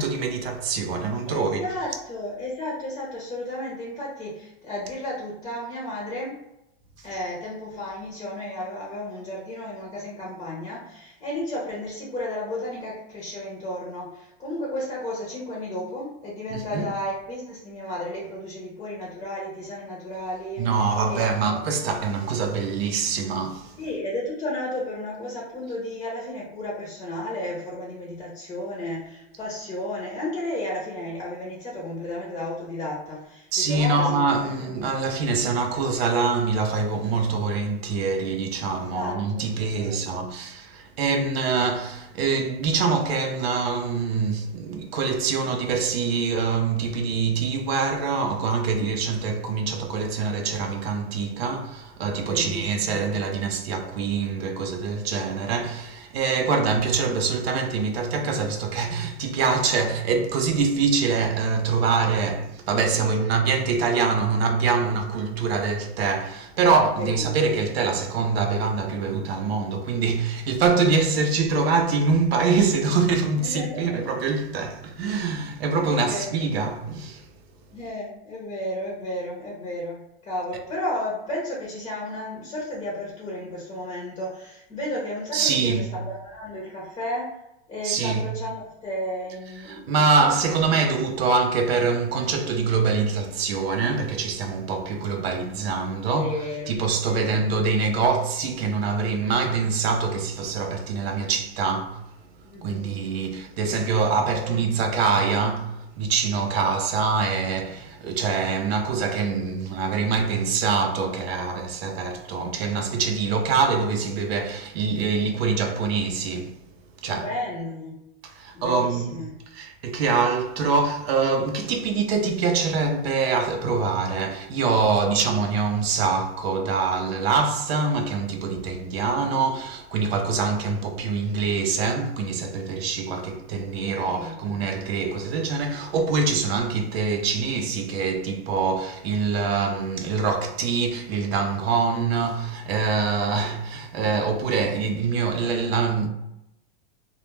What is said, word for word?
di meditazione, non trovi? Esatto, esatto, esatto, assolutamente. Infatti, a dirla tutta, mia madre eh, tempo fa iniziò, noi ave- avevamo un giardino in una casa in campagna e iniziò a prendersi cura della botanica che cresceva intorno. Comunque questa cosa, cinque anni dopo, è Mhm. diventata il business di mia madre. Lei produce liquori naturali, tisane naturali No, vabbè, e ma questa è una cosa bellissima. sì, ed è tutto nato per una cosa appunto di alla fine cura personale, forma di meditazione, passione. Anche lei alla fine aveva iniziato completamente da autodidatta. Sì, Diceva, ah no, sì, ma mm, alla fine se una cosa l'ami la fai vo- molto volentieri, diciamo, non ti esatto, pesa. esatto. E, mm, eh, diciamo che mm, colleziono diversi eh, tipi di teaware, ho co- anche di recente ho cominciato a collezionare ceramica antica, eh, tipo cinese, Bellissimo. della dinastia Qing e cose del genere. E guarda, mi piacerebbe assolutamente invitarti a casa visto che ti piace, è così difficile eh, trovare. Vabbè, siamo in un ambiente italiano, non abbiamo una cultura del tè, però devi sapere che il tè è la seconda bevanda più bevuta al mondo, quindi il fatto di esserci trovati in un paese dove non si beve proprio il tè è proprio una Eh, sfiga. eh, è vero, è vero, è vero, cavolo. Però penso che ci sia una sorta di apertura in questo momento. Vedo che un sacco di gente sta Sì, abbandonando il caffè e sta sì. approcciando a te in, in Ma modo... secondo me è dovuto anche per un concetto di globalizzazione, perché ci stiamo un po' più globalizzando. Tipo, Sì, sto sì. vedendo dei negozi che non avrei mai pensato che si fossero aperti nella mia città. Mhm. Quindi, ad esempio, ha aperto un izakaya vicino casa e cioè è una cosa che non avrei mai pensato che avesse aperto. C'è una specie di locale dove si beve i, i liquori giapponesi. Cioè, Stupendo, bellissimo. Um, e che altro? Uh, che tipi di tè ti piacerebbe a- provare? Io, diciamo, ne ho un sacco dall'Assam, che è un tipo di tè indiano, quindi qualcosa anche un po' più inglese, quindi se preferisci qualche tè nero come un Earl Grey, cose del genere, oppure ci sono anche i tè cinesi, che è tipo il, um, il Rock Tea, il Dangon, eh, eh, oppure il mio, la, la-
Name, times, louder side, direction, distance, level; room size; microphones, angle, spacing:
voice 1, 0.0-1.6 16.5-16.9 20.6-23.7 33.5-77.3 85.3-85.9 87.8-88.3 89.7-96.3 96.7-102.0 102.6-116.6 117.0-117.3 118.2-119.1 119.5-146.1, right 4 dB, 80° right, 0.6 m, -24 dB
voice 2, 1.3-6.4 7.0-21.6 23.8-34.9 38.9-40.3 52.2-53.1 62.9-63.3 67.0-67.4 71.1-71.2 73.4-74.0 75.8-76.4 77.7-87.3 87.7-90.7 96.1-97.4 102.4-102.9 104.3-104.6 117.1-118.0 118.5-119.4 133.7-134.4, left 1 dB, 15° left, 0.6 m, -33 dB
2.2 x 2.1 x 3.1 m
supercardioid pair, 145°, 30 cm